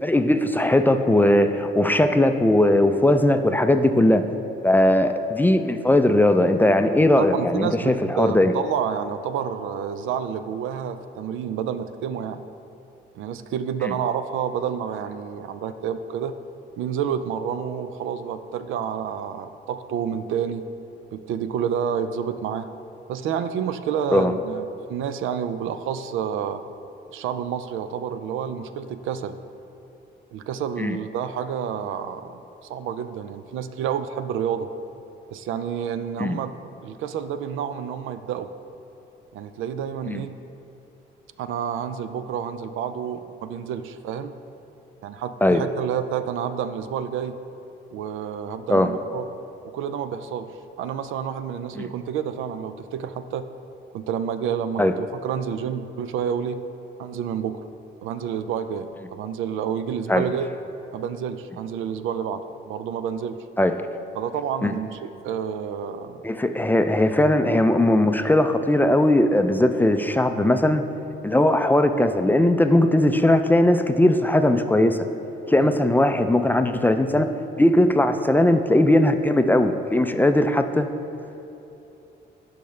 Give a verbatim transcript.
فرق كبير في صحتك و- وفي شكلك و- وفي وزنك والحاجات دي كلها. فدي من فوائد الرياضه. انت يعني ايه رايك؟ طبعا في يعني انت ناس شايف الحوار ده ايه؟ بتطلع يعني يعتبر الزعل اللي جواها في التمرين بدل ما تكتمه يعني. يعني ناس كتير جدا انا مم. اعرفها بدل ما يعني عندها اكتئاب وكده بينزلوا يتمرنوا خلاص بقى بترجع طاقته من تاني، بيبتدي كل ده يتظبط معاه. بس يعني في مشكلة إن اه. في الناس يعني وبالأخص آه، الشعب المصري يعتبر اللي هو مشكلة الكسل. الكسل ده مم. حاجة صعبة جدا يعني. في ناس كتير قوي بتحب الرياضة بس يعني ان هم مم. الكسل ده بيمنعهم ان هم يبدأوا. يعني تلاقيه دايما ايه، مم. انا هنزل بكرة وهنزل بعده ما بينزلش، فاهم؟ يعني حتى الحته اللي هي ايوه. بتاعت انا هبدا من الاسبوع اللي جاي وهبدا من اه. بكره وكل ده ما بيحصلش. انا مثلا واحد من الناس اللي كنت مم. كده فعلا لو تفتكر حتى. كنت لما جاي لما كنت ايوه. بفكر انزل جيم كل شويه اقول ايه، هنزل من بكره، طب هنزل الاسبوع الجاي، طب مم. هنزل او يجي الاسبوع اللي ايوه. جاي ما بنزلش، هنزل الاسبوع اللي بعده برضه ما بنزلش. ايوه. فده طبعا مم. شيء آه هي ف- هي هي فعلا هي م- م- مشكله خطيره قوي، آه، بالذات في الشعب مثلا، اللي هو حوار الكسل. لان انت ممكن تنزل الشارع تلاقي ناس كتير صحتها مش كويسه. تلاقي مثلا واحد ممكن عنده ثلاثين سنه بيجي يطلع السلالم تلاقيه بينهج جامد قوي، تلاقيه مش قادر حتى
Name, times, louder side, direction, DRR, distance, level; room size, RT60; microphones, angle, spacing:
voice 1, 0.0-4.2 4.6-8.5 24.1-24.3 30.8-31.0 36.2-36.4 40.1-40.2 45.4-45.7 48.7-48.9 51.8-51.9 54.8-54.9 60.1-60.2 63.6-63.8 64.6-64.7 66.2-70.8 71.2-75.0 75.5-77.3 77.6-80.9, left 1 dB, 10° left, 8 dB, 0.3 m, -19 dB
voice 2, 7.2-12.4 13.1-16.3 16.8-20.7 21.1-22.7 23.1-26.6 27.1-29.4 30.3-32.4 32.7-34.7 35.3-36.5 36.8-38.5 39.3-40.3 41.4-44.4 45.0-47.4 47.9-49.2 49.6-50.5 50.8-53.5 53.9-56.6 57.0-57.6 58.0-60.5 60.9-63.4 64.1-66.2 75.6-75.8, right 8 dB, 85° right, 10 dB, 0.4 m, -29 dB
10.5 x 5.7 x 3.2 m, 2.9 s
cardioid pair, 90°, 20 cm